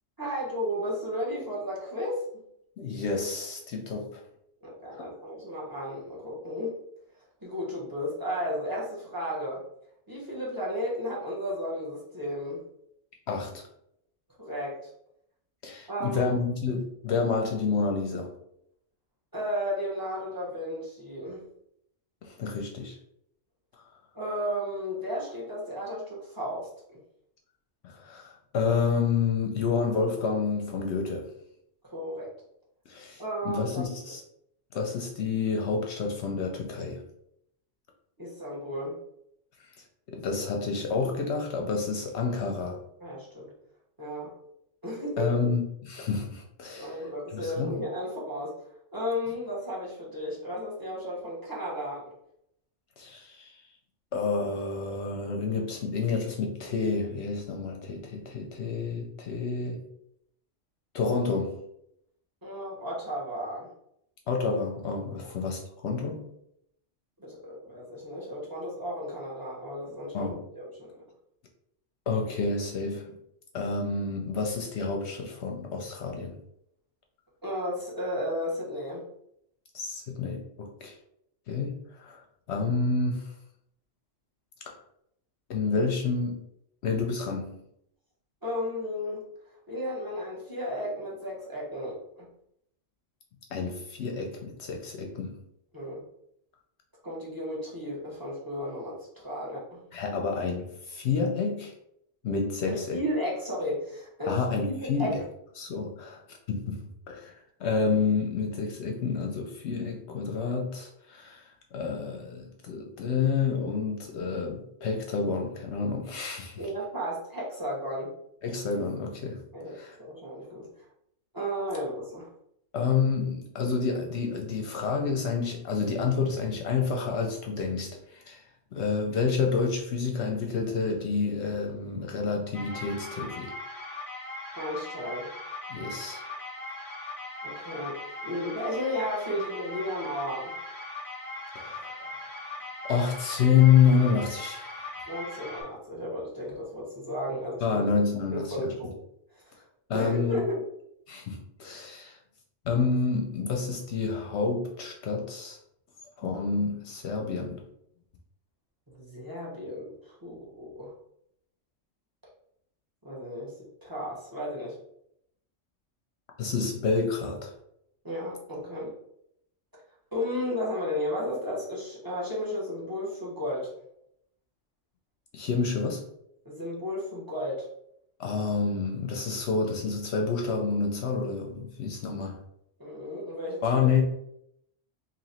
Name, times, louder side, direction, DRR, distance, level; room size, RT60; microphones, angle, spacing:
voice 1, 0.2-2.4 4.8-6.8 7.4-9.6 10.1-12.6 14.4-14.9 15.9-16.4 19.3-21.4 24.1-27.0 31.9-32.3 33.2-33.9 38.2-39.0 43.0-43.5 44.0-44.3 44.8-45.4 46.7-48.5 48.9-52.0 62.4-63.7 67.2-71.0 77.4-79.1 88.4-89.3 89.7-92.3 95.7-96.0 97.0-99.8 102.7-105.1 116.6-118.1 119.5-119.7 120.0-120.7 121.3-122.3 134.5-135.3 137.4-140.5 145.1-147.8 148.3-149.0 149.3-149.4 149.9-150.6 158.9-160.9 163.0-163.5 163.8-164.8 168.0-169.0 170.1-173.7 176.4-177.7 182.8-183.9, equal, 20° right, -6 dB, 1.2 m, -33 dB
voice 2, 2.8-4.2 4.9-5.0 13.3-13.6 15.6-18.3 22.2-23.0 27.8-31.3 32.9-34.2 34.7-37.0 39.6-39.7 40.1-42.8 45.2-47.1 47.3-47.8 53.0-53.6 54.1-59.8 60.9-61.6 64.3-66.2 70.1-70.4 72.1-73.2 73.5-76.4 79.7-81.0 81.5-82.2 82.5-83.3 84.7-84.8 85.5-86.4 86.8-87.6 93.5-95.4 99.9-101.7 102.2-103.0 104.3-105.2 105.6-106.8 107.1-116.6 118.4-119.4 119.7-120.0 122.7-128.4 128.7-133.5 135.7-136.2 141.5-142.2 142.8-145.0 147.6-148.7 149.9-150.4 151.1-152.2 152.7-155.6 156.2-157.6 166.4-167.5 175.3-176.0 178.2-182.4 183.6-184.0, left 5 dB, 65° left, 2 dB, 0.8 m, -29 dB
sound 1, 132.5-145.6, left 2 dB, ahead, 1.2 m, -40 dB
3.0 x 2.9 x 4.0 m, 0.73 s
omnidirectional pair, 1.3 m